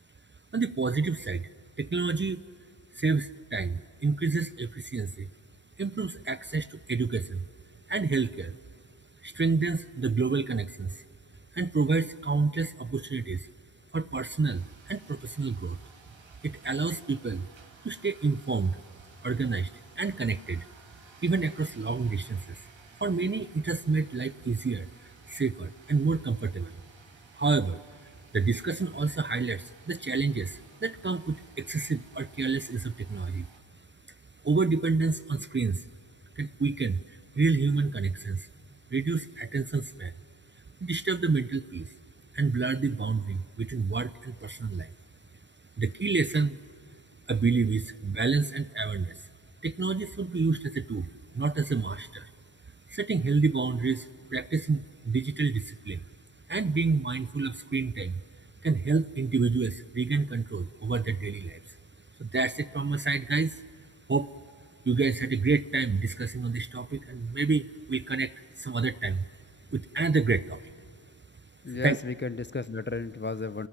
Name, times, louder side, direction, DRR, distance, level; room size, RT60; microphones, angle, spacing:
voice 1, 0.5-1.5 1.8-2.4 2.9-5.3 5.8-7.4 7.9-8.6 9.2-11.0 11.5-13.5 13.9-15.8 16.4-17.5 17.8-18.8 19.2-20.7 21.2-22.6 23.0-26.8 27.3-27.8 28.3-33.5 34.4-35.8 36.4-38.5 38.9-40.1 40.8-41.9 42.3-44.9 45.8-46.6 47.3-49.3 49.6-52.3 52.9-56.0 56.5-58.2 58.6-61.6 62.2-63.6 64.1-64.3 64.9-69.2 69.7-70.7 71.7-72.0, right 4 dB, 25° right, 16 dB, 0.6 m, -29 dB
sound 1, 14.5-33.6, right 5 dB, 80° right, 2.2 m, -57 dB
voice 2, 71.6-73.7, left 3 dB, 25° left, 16 dB, 0.6 m, -33 dB
27.5 x 19.0 x 9.2 m, 2.2 s
wide cardioid pair, 75°, 45 cm